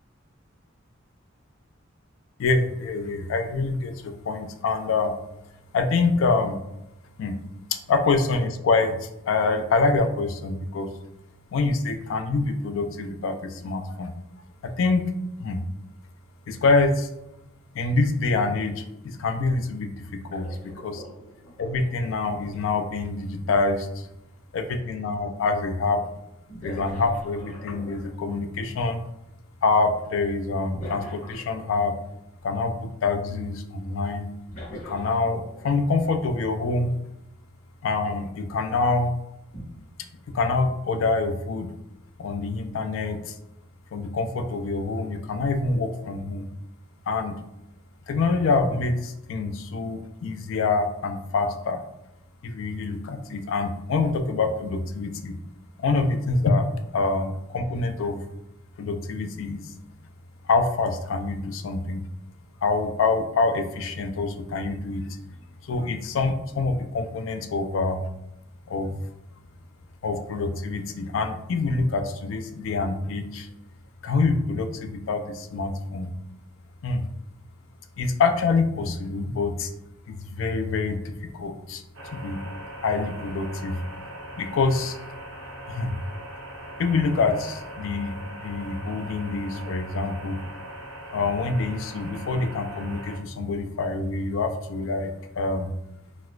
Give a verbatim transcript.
Yeah, yeah, yeah. I really get your point, and uh, I think um, hmm, that question is quite. I, I like that question because when you say, "Can you be productive without a smartphone?" I think hmm, it's quite in this day and age. It can be a little bit difficult because everything now is now being digitized. Everything now has a app. There's an app for everything. There's a communication app. There is a transportation app. You can now book taxis online. You can now, from the comfort of your home, um, you can now you can now order your food on the internet from the comfort of your home. You can now even work from home. And technology have made things so easier and faster if you really look at it. And when we talk about productivity, one of the things that uh, component of productivity is how fast can you do something, how how, how efficient also can you do it. So it's some some of the components of uh, of of productivity. And if we look at today's day and age, can we be productive without a smartphone? Hmm. It's actually possible, but it's very, very difficult to be highly productive because if we look at the the olden days, for example, um, when they used to before they can communicate with somebody far away, you have to like um,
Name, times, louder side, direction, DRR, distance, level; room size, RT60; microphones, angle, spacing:
voice 1, 2.4-5.1 5.7-6.6 7.2-7.3 7.7-10.9 11.5-14.1 14.6-15.0 15.4-15.6 16.5-17.1 17.7-19.9 20.3-20.5 20.8-21.0 21.6-24.1 24.5-26.0 26.6-29.0 29.6-31.9 32.4-34.3 34.9-36.9 37.8-39.1 40.3-41.7 42.2-43.3 43.9-46.5 47.1-47.4 48.1-51.8 52.4-55.3 55.8-56.7 56.9-58.2 58.8-59.7 60.4-62.0 62.6-65.2 65.6-68.0 68.7-68.9 70.0-73.5 74.0-76.1 76.8-77.0 78.0-79.7 80.1-81.8 82.1-82.4 82.8-83.8 84.4-85.0 85.7-86.0 86.8-88.1 88.4-90.4 91.1-95.1 95.4-95.7, left 3 dB, 70° left, 7 dB, 0.4 m, -25 dB
sound 1, 20.3-23.0 24.9-25.0 26.5-28.2 30.7-32.0 34.4-36.0 36.7-36.9 38.1-38.3 39.5-39.6, equal, 40° left, 0.9 m, -43 dB
sound 2, 81.9-93.2, right 1 dB, 75° right, 0.6 m, -40 dB
4.0 x 2.3 x 2.2 m, 0.86 s
head